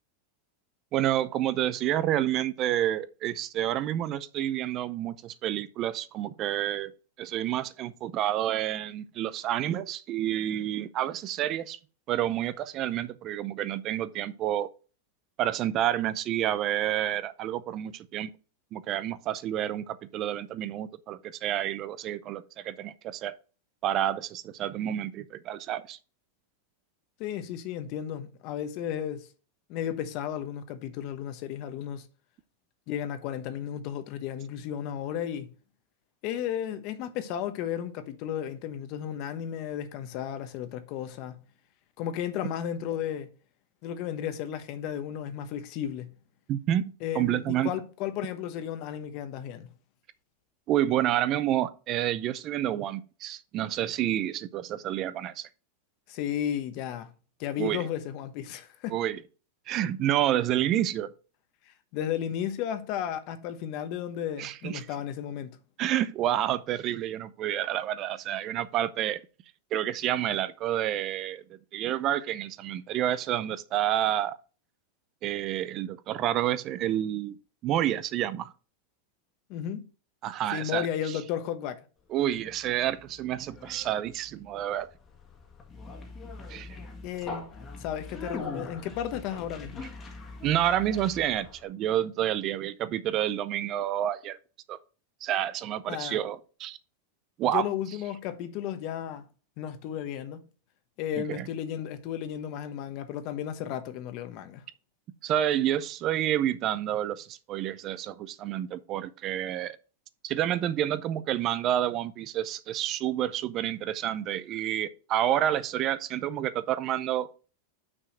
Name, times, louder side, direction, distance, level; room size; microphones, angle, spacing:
voice 1, 0.9-6.9 7.2-11.8 12.1-14.7 15.4-18.3 18.7-23.3 23.8-26.0 46.5-47.7 50.7-55.5 57.6-57.8 58.9-59.2 59.7-61.1 64.4-64.9 65.8-69.2 69.7-71.4 71.7-74.3 75.2-77.4 77.6-78.5 80.2-80.9 82.1-84.9 86.5-86.8 90.4-94.4 94.7-94.8 95.2-96.8 97.4-97.6 101.2-101.5 105.2-109.8 110.2-117.3, right 12 dB, 35° right, 0.5 m, -29 dB
voice 2, 27.2-29.3 29.7-32.1 32.9-35.5 36.2-41.5 42.0-43.3 43.8-46.2 47.0-49.7 56.1-57.1 57.4-59.0 61.9-65.6 79.5-79.9 80.5-81.8 87.0-87.5 87.8-89.9 95.9-96.2 97.4-99.2 99.6-100.4 101.0-104.6, left 10 dB, 50° left, 1.0 m, -34 dB
Conversation, 82.2-91.6, left 3 dB, 25° left, 1.6 m, -42 dB
6.2 x 4.7 x 5.9 m
supercardioid pair, 140°, 0 cm